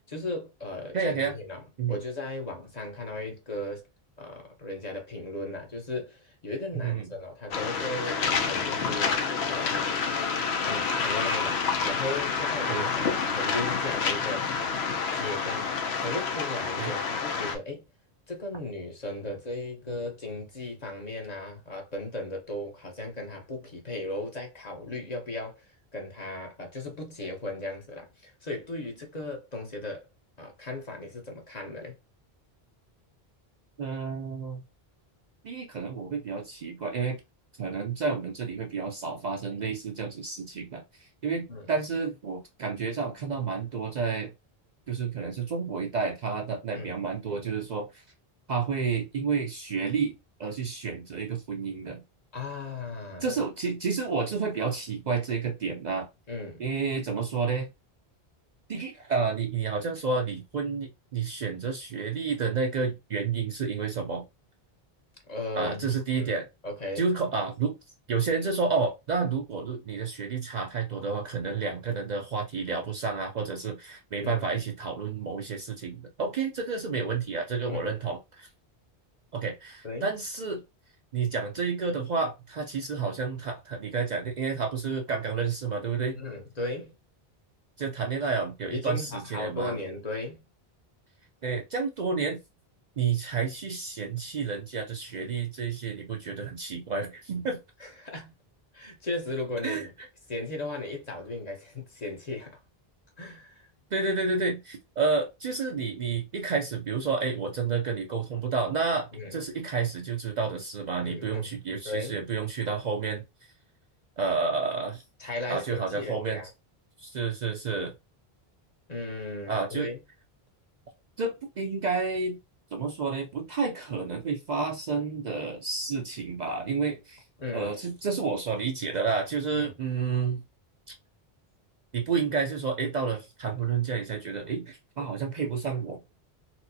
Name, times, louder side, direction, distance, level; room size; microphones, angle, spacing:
voice 1, 0.1-1.6 1.9-3.8 4.2-9.2 9.5-9.9 10.6-14.5 15.1-15.7 16.0-17.8 18.3-25.7 25.9-30.1 30.4-32.0 41.5-41.7 46.7-46.9 52.3-53.3 56.3-56.7 65.3-66.3 66.6-67.1 74.2-74.5 77.6-77.9 79.8-80.1 86.1-86.9 88.7-90.4 97.8-98.3 98.7-99.9 100.3-102.6 103.2-103.7 109.1-109.4 111.0-111.5 111.8-112.2 115.2-116.5 118.9-120.0 127.4-127.7 129.5-129.7, left 2 dB, 40° left, 1.0 m, -36 dB
voice 2, 0.9-1.3 1.8-2.0 6.8-7.1 12.7-12.9 16.0-16.1 16.8-16.9 33.8-34.6 35.4-37.2 37.6-44.3 44.9-48.0 48.5-50.1 50.4-52.0 53.2-56.1 56.6-57.7 58.7-64.2 65.6-66.5 67.0-67.8 68.1-78.5 79.3-80.6 81.1-86.2 87.8-89.7 91.4-92.4 93.0-97.6 99.6-99.9 103.9-113.2 114.2-115.0 115.5-116.4 117.0-117.9 119.5-119.9 121.2-122.4 122.7-127.2 127.5-130.4 130.9-131.0 131.9-136.0, right 5 dB, 55° right, 0.6 m, -30 dB
Waves surf, 7.5-17.6, left 5 dB, 85° left, 0.9 m, -28 dB
4.3 x 2.1 x 2.7 m
omnidirectional pair, 1.1 m